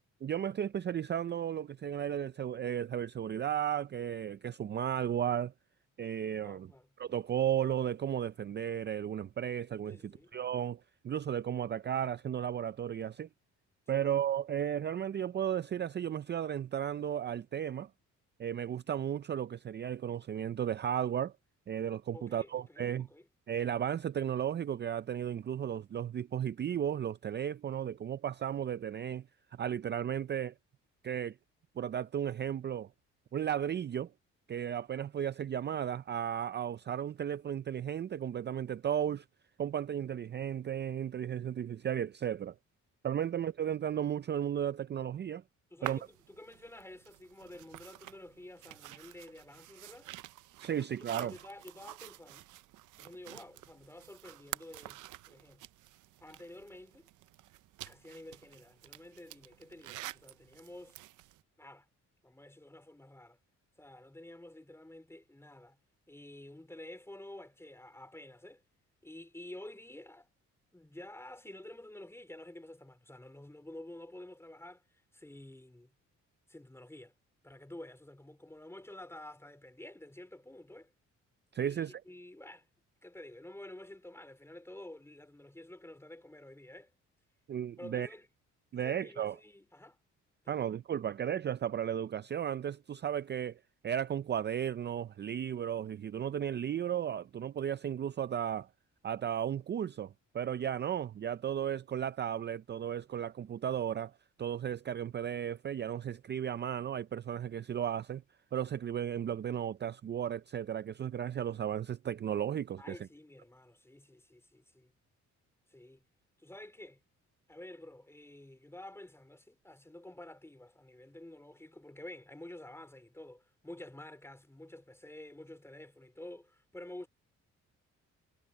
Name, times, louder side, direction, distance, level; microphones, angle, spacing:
voice 1, 0.2-5.5 6.0-6.7 7.0-10.8 11.0-13.3 13.9-17.9 18.4-21.3 21.7-23.1 23.5-29.2 29.6-30.5 31.0-31.4 31.8-32.9 33.3-34.1 34.5-39.2 39.6-42.5 43.0-45.4 45.8-46.0 50.6-51.3 81.5-82.0 87.5-88.1 88.7-89.4 90.5-93.6 93.8-98.7 99.0-104.1 104.4-108.2 108.5-113.0, right 9 dB, 35° right, 0.5 m, -34 dB
voice 2, 6.4-6.9 9.9-10.3 13.9-14.1 22.1-23.3 45.7-50.1 50.7-52.5 53.0-55.0 55.3-55.6 56.2-57.1 57.8-61.0 61.6-61.9 62.2-63.4 63.8-65.8 66.1-68.6 69.0-70.3 70.7-74.8 75.1-75.9 76.5-77.1 77.4-80.9 81.6-82.7 83.0-86.9 87.8-88.3 88.7-90.0 90.4-90.7 112.8-114.9 115.7-116.0 116.4-117.0 117.5-127.1, left 1 dB, 10° left, 4.3 m, -50 dB
sound 1, 45.8-61.4, right 16 dB, 85° right, 0.7 m, -49 dB
cardioid pair, 90°, 30 cm